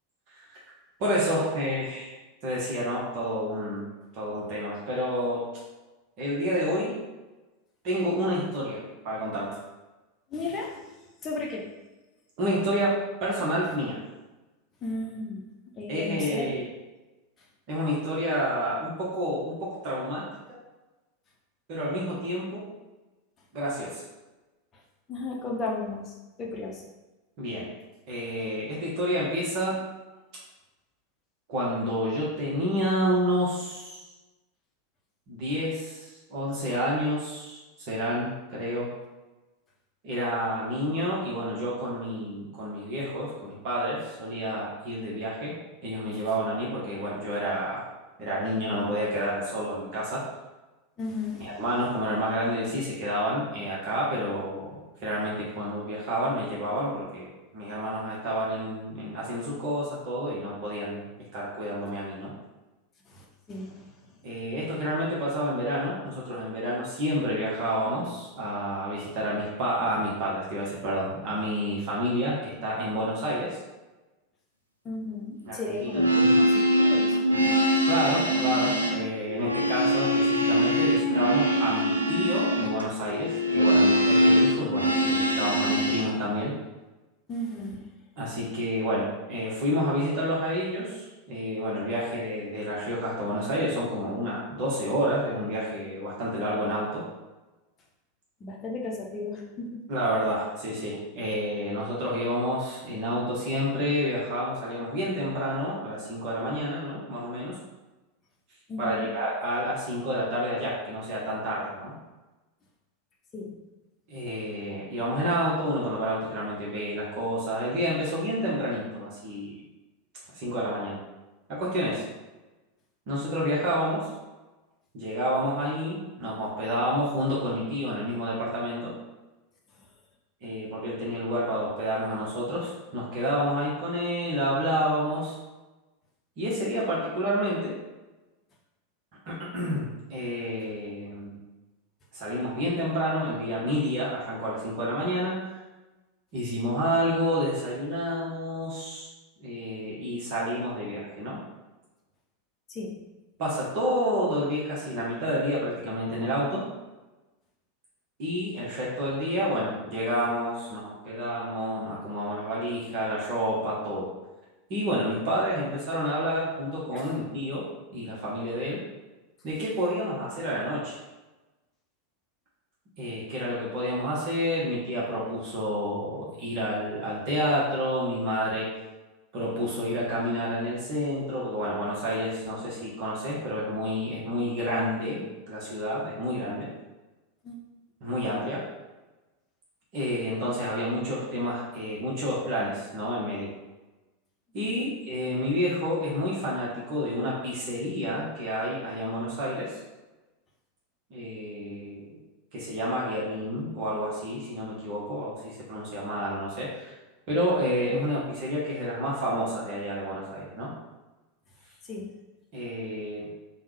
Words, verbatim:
Por eso eh, te decía, ¿no? Todo un, todo un tema. Pero el día de hoy tengo una historia para contarte. Mira, ¿sobre qué? Una historia personal mía. Mm, ¿y Es, qué no sé? eh, es una historia un poco, un poco traumática, pero al mismo tiempo graciosa. Ajá, contame más, estoy curiosa. Bien, eh, esta historia empieza cuando yo tenía unos diez once años, serán, creo. Era niño y bueno, yo con, mi, con mis viejos, con mis padres, solía ir de viaje. Ellos me llevaban a mí porque bueno, yo era, era niño, no me podía quedar solo en mi casa. Ujú. Mis hermanos, como eran más grandes, sí se quedaban eh, acá, pero generalmente cuando viajaban me llevaban porque mis hermanos estaban en- en- haciendo sus cosas, todo, y no podían estar cuidándome a mí, ¿no? Sí. Eh, esto generalmente pasaba en verano. Nosotros en verano siempre viajábamos a visitar a mis, pa- a mis padres, te iba a decir, perdón, a mi familia que está en Buenos Aires, Ujú. en Sería como Argentina. primos y tíos. Claro, claro. Eh, en este caso específicamente visitábamos a mi tío en Buenos Aires, que bueno, él tiene hijos, bueno, y visitábamos a mis primos también. Ujú. Así que bueno, eh, fuimos a visitarlos a ellos. Eh, bueno, el viaje de, de La Rioja hasta Buenos Aires son como unas doce horas, es un viaje bastante largo en auto. Bastante cansativo. La verdad, sí, sí. Eh, nosotros íbamos en auto siempre, viajábamos, salíamos bien temprano, a las cinco de la mañana, ¿no? Más o menos, para Ujú. llegar a las cinco de la tarde allá, que no sea tan tarde, ¿no? Sí. Eh, íbamos en auto, uno cuando va en auto generalmente ve las cosas. El día empezó bien tempranito, así a cinco de la mañana. La cuestión es, nosotros viajábamos, llegábamos ahí, nos hospedábamos junto con mi tío en el mismo departamento, eh, porque él tenía lugar para hospedarnos a nosotros. Nos quedábamos ahí con él, hablábamos, y ese día particularmente eh, salimos bien temprano, el día mi día, arrancó a las cinco de la mañana, hicimos algo, desayunamos eh, y salimos de viaje, ¿no? Sí. Pasa todo el día, casi la mitad del día prácticamente en el auto. Y el resto del día, bueno, llegamos, nos hospedamos, nos acomodamos la valija, la ropa, todo. Y bueno, mis padres empezaron a hablar junto con mi tío y la familia de él de qué podíamos hacer a la noche, eh, qué era lo que podíamos hacer. Mi tía propuso ir al, al teatro, mi madre propuso ir a caminar en el centro, porque bueno, Buenos Aires, no sé si conoces, pero es muy, es muy grande, la ciudad es muy grande, es muy amplia. Eh, entonces había muchos temas, eh, muchos planes, ¿no? En medio. Y eh, mi viejo es muy fanático de una pizzería que hay allá en Buenos Aires, eh, que se llama Guerrín o algo así, si no me equivoco, o si se pronuncia mal, no sé. Pero eh, es una pizzería que es de las más famosas de allá de Buenos Aires, ¿no? Sí. Eh,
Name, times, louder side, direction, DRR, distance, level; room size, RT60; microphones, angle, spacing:
voice 1, 1.0-2.1 2.4-3.9 4.1-5.5 6.2-7.0 7.8-9.6 12.4-14.0 15.9-16.6 17.7-20.3 21.7-22.7 23.5-24.0 27.4-27.7 28.1-29.8 31.5-34.0 35.3-38.9 40.0-45.5 45.8-47.9 48.2-50.3 51.4-54.7 55.0-61.1 61.3-62.3 64.2-73.6 75.5-76.0 77.8-86.5 88.2-97.0 99.9-107.6 108.8-111.9 114.1-119.6 120.3-121.0 121.5-122.0 123.1-124.1 124.9-128.9 130.4-135.4 136.4-137.8 139.3-141.4 142.1-145.6 146.3-149.1 149.4-151.4 153.4-156.6 158.2-164.1 164.7-167.7 167.9-168.8 169.4-171.0 173.0-178.7 179.3-186.7 188.0-188.6 189.9-193.5 194.5-199.8 201.1-202.2 202.5-206.9 207.3-210.7 212.5-213.3, equal, 45° right, -6 dB, 1.0 m, -29 dB
voice 2, 10.3-11.7 14.8-15.5 15.7-16.5 24.7-24.8 25.1-26.8 51.0-51.6 63.1-64.2 74.8-77.3 87.3-87.9 98.4-99.8 108.7-109.1 113.3-113.5 129.8-129.9 152.7-152.9 166.9-167.1 187.4-187.6 194.6-194.9 211.8-212.1, left 2 dB, 30° left, -2 dB, 0.7 m, -35 dB
sound 1, 75.8-86.1, equal, 90° right, 0.4 m, -23 dB
3.5 x 2.3 x 3.1 m, 1.1 s
figure-of-eight pair, 85°, 0 cm